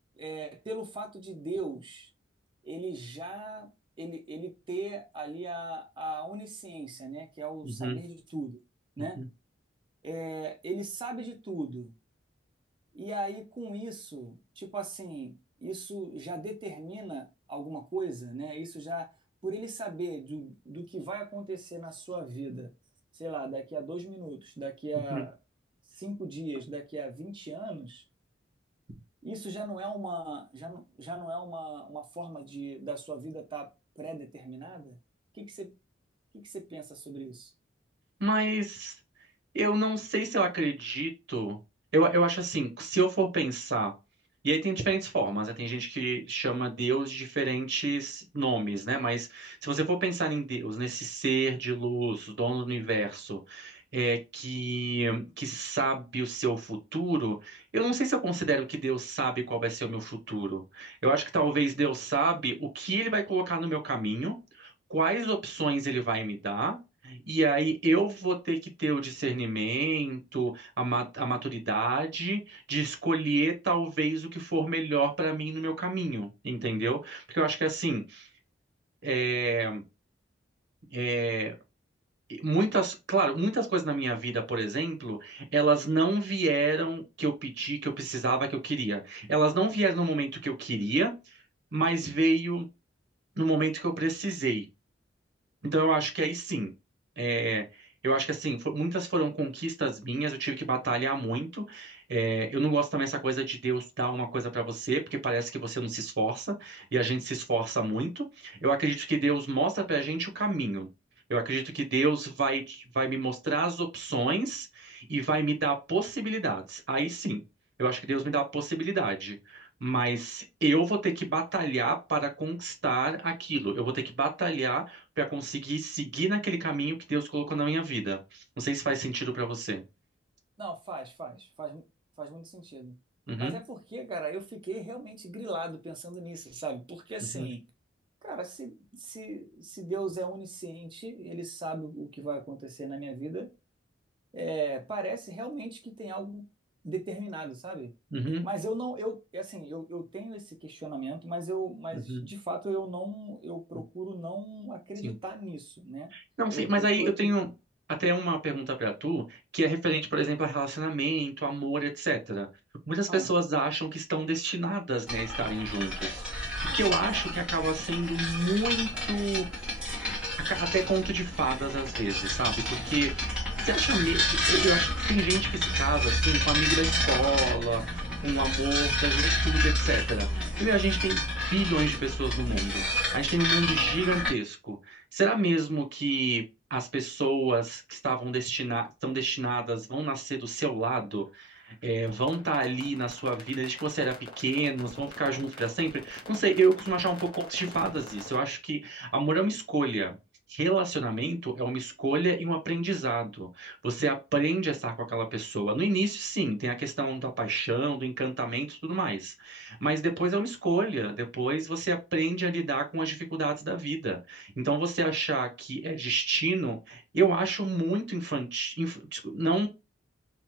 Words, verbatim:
é, pelo fato de Deus, ele já ele, ele ter ali a, a onisciência, né? Que é o uhum. saber de tudo, né? Uhum. É, ele sabe de tudo. E aí, com isso, tipo assim, isso já determina alguma coisa, né? Isso já, por ele saber do, do que vai acontecer na sua vida, sei lá, daqui a dois minutos, daqui a uhum. cinco dias, daqui a vinte anos, isso já não é uma, já não, já não é uma, uma forma de, da sua vida estar pré-determinada? O que que você, o que que você pensa sobre isso? Mas eu não sei se eu acredito. Eu, eu acho assim, se eu for pensar, e aí tem diferentes formas, né? Tem gente que chama Deus de diferentes nomes, né? Mas se você for pensar em Deus, nesse ser de luz, dono do universo, é, que, que sabe o seu futuro, eu não sei se eu considero que Deus sabe qual vai ser o meu futuro. Eu acho que talvez Deus sabe o que ele vai colocar no meu caminho, quais opções ele vai me dar, e aí eu vou ter que ter o discernimento, a, mat a maturidade de escolher talvez o que for melhor para mim no meu caminho, entendeu? Porque eu acho que assim, é, é, muitas, claro, muitas coisas na minha vida, por exemplo, elas não vieram que eu pedi, que eu precisava, que eu queria. Elas não vieram no momento que eu queria, mas veio no momento que eu precisei. Então eu acho que aí sim. É, eu acho que assim, for, muitas foram conquistas minhas, eu tive que batalhar muito. É, eu não gosto também dessa coisa de Deus dar uma coisa pra você, porque parece que você não se esforça, e a gente se esforça muito. Eu acredito que Deus mostra pra gente o caminho. Eu acredito que Deus vai, vai me mostrar as opções e vai me dar possibilidades. Aí sim, eu acho que Deus me dá possibilidade. Mas eu vou ter que batalhar para conquistar aquilo. Eu vou ter que batalhar para conseguir seguir naquele caminho que Deus colocou na minha vida. Não sei se faz sentido para você. Não, faz, faz. Faz, faz muito sentido. Uhum. Mas é porque, cara, eu fiquei realmente grilado pensando nisso, sabe? Porque assim, uhum. cara, se, se, se Deus é onisciente, ele sabe o que vai acontecer na minha vida, é, parece realmente que tem algo determinado, sabe? Uhum. Mas eu não, eu, assim, eu, eu tenho esse questionamento, mas eu, mas uhum. de fato eu não, eu procuro não acreditar sim. nisso, né? Não, sim, eu, mas eu, aí eu tenho até uma pergunta para tu, que é referente, por exemplo, a relacionamento, amor, etcétera. Muitas ah. pessoas acham que estão destinadas, né, a estarem juntos. O que eu acho que acaba sendo muito, até conto de fadas às vezes, sabe? Porque você acha mesmo? Eu acho que tem gente que se casa assim, com amigo da escola, com amor da juventude, etcétera. Primeiro, a gente tem bilhões de pessoas no mundo. A gente tem um mundo gigantesco. Será mesmo que as pessoas que estavam destina estão destinadas vão nascer do seu lado? É, vão estar ali na sua vida desde que você era pequeno, vão ficar juntos para sempre? Não sei, eu costumo achar um pouco contos de fadas isso. Eu acho que amor é uma escolha. Relacionamento é uma escolha e um aprendizado. Você aprende a estar com aquela pessoa. No início, sim, tem a questão da paixão, do encantamento e tudo mais. Mas depois é uma escolha. Depois você aprende a lidar com as dificuldades da vida. Então você achar que é destino, eu acho muito infantil. Inf... Não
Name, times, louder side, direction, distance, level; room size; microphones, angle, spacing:
voice 1, 0.2-2.1 2.6-3.7 4.0-8.6 9.0-9.2 10.0-11.9 12.9-19.1 19.4-22.7 23.1-25.3 25.9-28.0 29.2-33.7 34.0-35.0 35.3-35.7 36.3-37.5 130.6-131.8 132.2-133.0 133.4-137.6 138.2-143.5 144.3-146.5 146.8-147.9 148.4-156.1 156.5-157.3 163.1-163.3, right 2 dB, 25° right, 0.4 m, -38 dB
voice 2, 7.6-8.0 9.2-9.3 25.1-25.2 38.2-39.0 39.5-41.6 41.9-43.9 44.4-66.8 67.0-78.3 79.0-79.8 80.9-81.5 82.3-91.1 91.7-92.7 93.4-94.7 95.6-96.7 97.2-110.9 111.3-117.4 117.8-129.8 133.3-133.5 137.3-137.5 148.1-148.4 151.9-152.2 155.0-155.1 156.1-157.5 157.9-162.5 162.9-166.5 166.7-169.7 170.4-182.8 183.1-186.4 186.7-200.2 200.5-219.7, right 3 dB, 60° right, 0.7 m, -29 dB
sound 1, 165.1-184.3, equal, 5° right, 0.9 m, -29 dB
sound 2, 192.0-198.4, left 2 dB, 25° left, 0.6 m, -45 dB
2.8 x 2.0 x 2.9 m
head